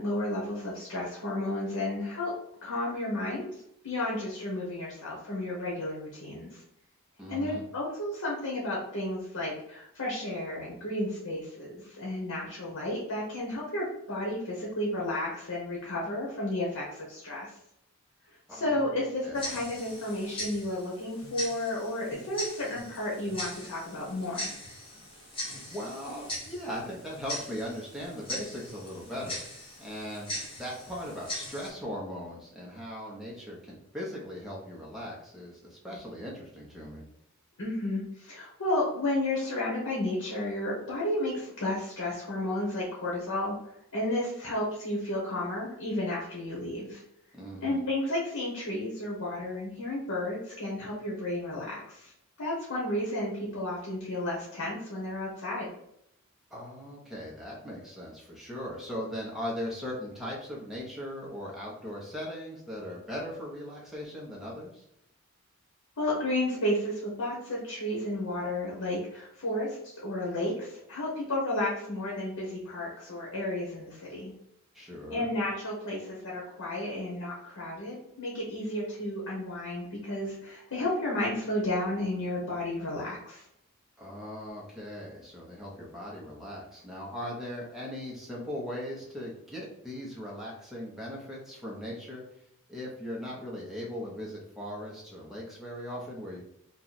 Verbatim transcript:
lower levels of stress hormones and help calm your mind beyond just removing yourself from your regular routines. And there's Hmm. also something about things like fresh air and green spaces and natural light that can help your body physically relax and recover from the effects of stress. So, is Oh, this okay. the kind of information you are looking for, or is there a certain part you want to talk about more? Well, yeah, I think that helps me understand the basics a little better. And that part about stress hormones and how nature can physically help you relax is especially interesting to me. hmm Well, when you're surrounded by nature, your body makes less stress hormones like cortisol, and this helps you feel calmer even after you leave. And Hmm. things like seeing trees or water and hearing birds can help your brain relax. That's one reason people often feel less tense when they're outside. Okay, that makes sense for sure. So then are there certain types of nature or outdoor settings that are better for relaxation than others? Well, green spaces with lots of trees and water, like forests or lakes, help people relax more than busy parks or areas in the city. Sure. And natural places that are quiet and not crowded make it easier to unwind because they help your mind slow down and your body relax. Okay, so they help your body relax. Now, are there any simple ways to get these relaxing benefits from nature if you're not really able to visit forests or lakes very often where you?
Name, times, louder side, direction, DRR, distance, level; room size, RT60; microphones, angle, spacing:
voice 1, 0.0-2.3 2.6-3.5 3.8-6.6 7.3-17.5 18.5-24.5 37.6-43.6 43.9-47.0 47.6-52.1 52.4-55.7 66.0-74.3 75.1-83.4, left 1 dB, 80° left, -4 dB, 1.0 m, -32 dB
voice 2, 7.2-7.6 18.5-19.6 25.5-29.4 29.8-30.3 30.6-37.0 47.3-47.8 56.5-64.9 74.7-75.3 84.0-92.2 92.7-96.4, equal, ahead, -5 dB, 0.8 m, -39 dB
Tick-tock, 19.4-31.7, left 1 dB, 25° left, 0.9 m, -40 dB
2.9 x 2.3 x 4.0 m, 0.76 s
head